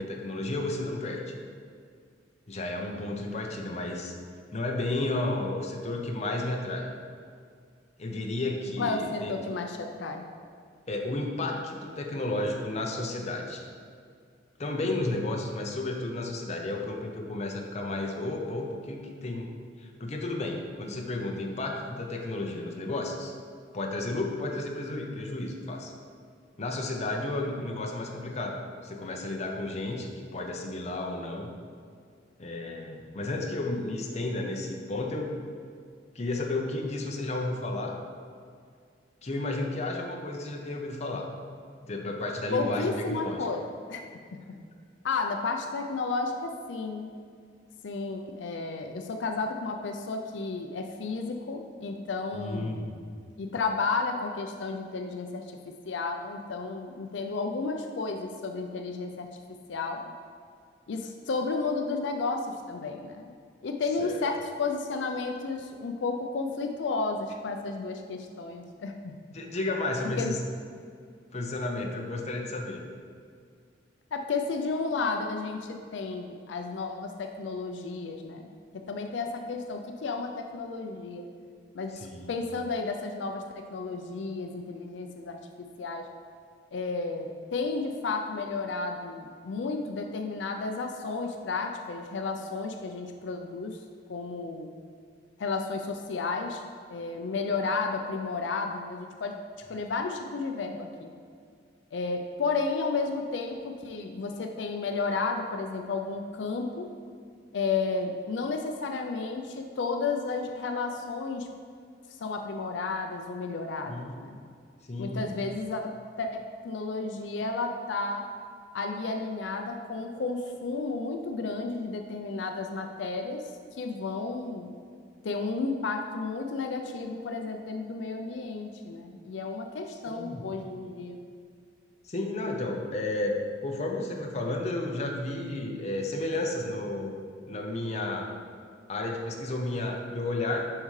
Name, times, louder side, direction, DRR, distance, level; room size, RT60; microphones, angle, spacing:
voice 1, 0.0-1.3 2.5-4.1 4.5-6.9 8.0-9.4 10.9-13.7 14.6-19.5 19.8-23.3 23.7-25.9 26.6-31.5 32.4-35.4 36.1-38.0 39.2-41.3 41.8-43.4 52.3-52.9 64.0-64.2 69.3-70.5 71.3-72.8 81.9-82.3 113.9-114.2 114.9-115.3 130.1-130.5 132.0-137.1 137.5-138.3 138.9-140.7, left 2 dB, 35° left, 1 dB, 0.6 m, -32 dB
voice 2, 8.8-10.3 42.5-43.6 43.9-44.0 44.3-44.4 45.0-47.1 47.8-52.8 53.4-59.3 59.7-60.0 60.9-63.3 63.6-69.1 70.2-70.3 74.1-78.4 78.7-81.3 81.7-86.1 86.7-93.8 94.1-94.7 95.4-96.6 96.9-99.3 99.7-101.1 101.9-106.9 107.5-111.5 112.2-114.4 115.0-118.3 118.7-123.4 123.8-124.7 125.2-131.2, left 4 dB, 75° left, 4 dB, 0.4 m, -32 dB
7.2 x 5.5 x 3.1 m, 2.2 s
head